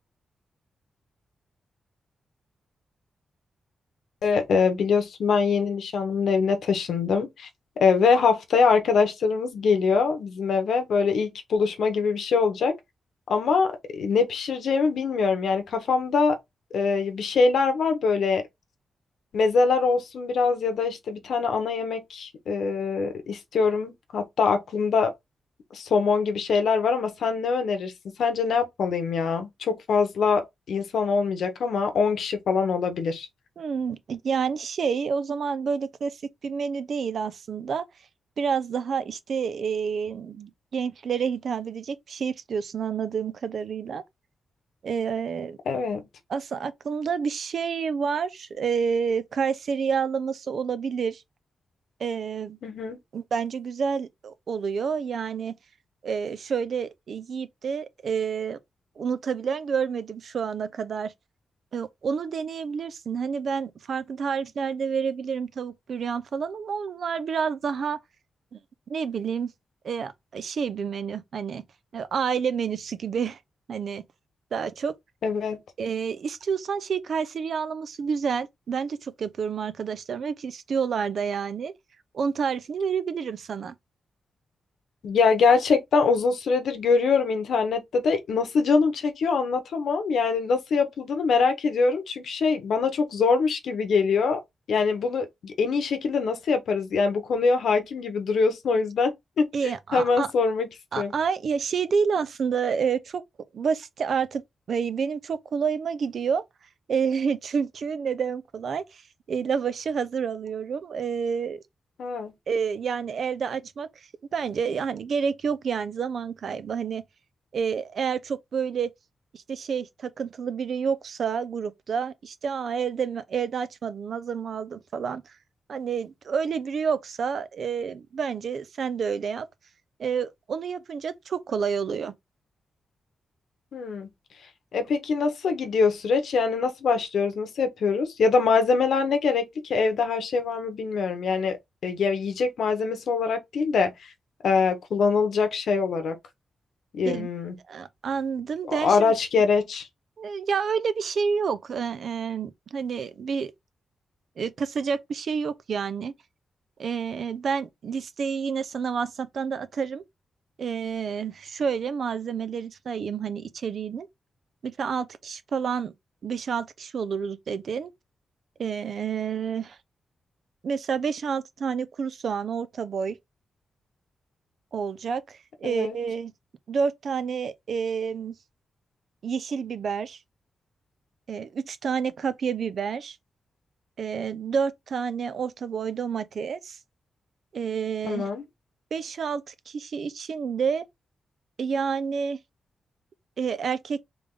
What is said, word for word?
E, biliyorsun ben yeni nişanlımın evine taşındım. E, ve haftaya arkadaşlarımız geliyor bizim eve. Böyle ilk buluşma gibi bir şey olacak. Ama e, ne pişireceğimi bilmiyorum. Yani kafamda e, bir şeyler var böyle mezeler olsun biraz ya da işte bir tane ana yemek e, istiyorum. Hatta aklımda somon gibi şeyler var ama sen ne önerirsin? Sence ne yapmalıyım ya? Çok fazla insan olmayacak ama on kişi falan olabilir. Hmm, yani şey o zaman böyle klasik bir menü değil aslında. Biraz daha işte e, gençlere hitap edecek bir şey istiyorsun anladığım kadarıyla. E, Evet. Aslında aklımda bir şey var. E, Kayseri yağlaması olabilir. E, Hı hı. Bence güzel oluyor. Yani e, şöyle yiyip de e, unutabilen görmedim şu ana kadar. E, onu deneyebilirsin. Hani ben farklı tariflerde verebilirim tavuk büryan falan ama onlar biraz daha ne bileyim e, şey bir menü hani e, aile menüsü gibi hani daha çok. Evet. E, istiyorsan şey Kayseri yağlaması güzel. Ben de çok yapıyorum arkadaşlarım. Hep istiyorlar da yani. Onun tarifini verebilirim sana. Ya gerçekten uzun süredir görüyorum internette de nasıl canım çekiyor anlatamam. Yani nasıl yapıldığını merak ediyorum. Çünkü şey bana çok zormuş gibi geliyor. Yani bunu en iyi şekilde nasıl yaparız? Yani bu konuya hakim gibi duruyorsun o yüzden E, a, hemen a, sormak a- istiyorum. a- ya şey değil aslında e, çok basit artık e, benim çok kolayıma gidiyor. E, çünkü neden kolay? E, lavaşı hazır alıyorum. E, Ha. e, yani elde açmak bence yani gerek yok yani zaman kaybı. Hani e, eğer çok böyle işte şey takıntılı biri yoksa grupta işte Aa, elde mi, elde açmadım hazır mı aldım falan. Hani öyle biri yoksa e, bence sen de öyle yap. E, onu yapınca çok kolay oluyor. Hmm. E peki nasıl gidiyor süreç? Yani nasıl başlıyoruz? Nasıl yapıyoruz? Ya da malzemeler ne gerekli ki? Evde her şey var mı bilmiyorum. Yani e, ya yiyecek malzemesi olarak değil de e, kullanılacak şey olarak. E, Em, Anladım. Ben şimdi Araç gereç. e, ya öyle bir şey yok. E, e, hani bir e, kasacak bir şey yok yani. Ee, ben listeyi yine sana WhatsApp'tan da atarım. Ee, şöyle malzemeleri sayayım hani içeriğini. Mesela altı kişi falan beş altı kişi oluruz dedin. Ee, Mesela beş altı tane kuru soğan orta boy olacak. Evet. Ee, dört tane e, yeşil biber. E, üç tane kapya biber. E, dört tane orta boy domates. E, Tamam. beş altı kişi için de yani e, erkek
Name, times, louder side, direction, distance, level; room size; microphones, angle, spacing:
voice 1, 4.2-7.5 7.8-12.8 13.3-16.4 16.7-18.4 19.3-25.1 25.7-27.9 28.2-33.3 45.7-46.0 52.6-53.0 75.2-75.6 85.0-94.4 94.7-99.1 99.4-99.5 99.9-100.7 101.0-101.1 112.0-112.3 133.7-134.1 134.7-141.6 141.8-143.9 144.4-146.1 146.9-147.5 148.7-149.9 175.6-176.0 188.1-188.4, left 5 dB, 80° left, 1.0 m, -23 dB
voice 2, 33.6-37.8 38.4-44.0 44.8-45.6 46.3-51.2 52.0-52.6 53.1-55.6 56.0-58.6 59.0-61.1 61.7-68.0 68.5-68.6 68.9-69.5 69.8-71.6 71.9-73.4 73.7-74.0 74.5-74.9 75.8-81.7 82.1-83.7 99.5-100.3 100.9-103.2 103.5-104.4 104.7-106.4 106.9-109.0 109.3-111.6 112.5-113.9 114.3-117.0 117.5-118.9 119.3-125.2 125.7-129.5 130.0-132.1 147.0-147.3 147.7-149.1 150.2-153.5 154.4-156.1 156.8-160.0 160.6-164.1 164.6-165.9 166.2-167.9 168.6-169.8 170.6-173.2 174.7-176.3 176.7-178.4 179.2-180.2 181.3-183.2 184.0-186.8 187.5-188.3 188.9-190.9 191.6-192.4 193.4-194.0, right 6 dB, 65° right, 0.6 m, -29 dB
3.5 x 3.4 x 3.8 m
wide cardioid pair, 135°, 0 cm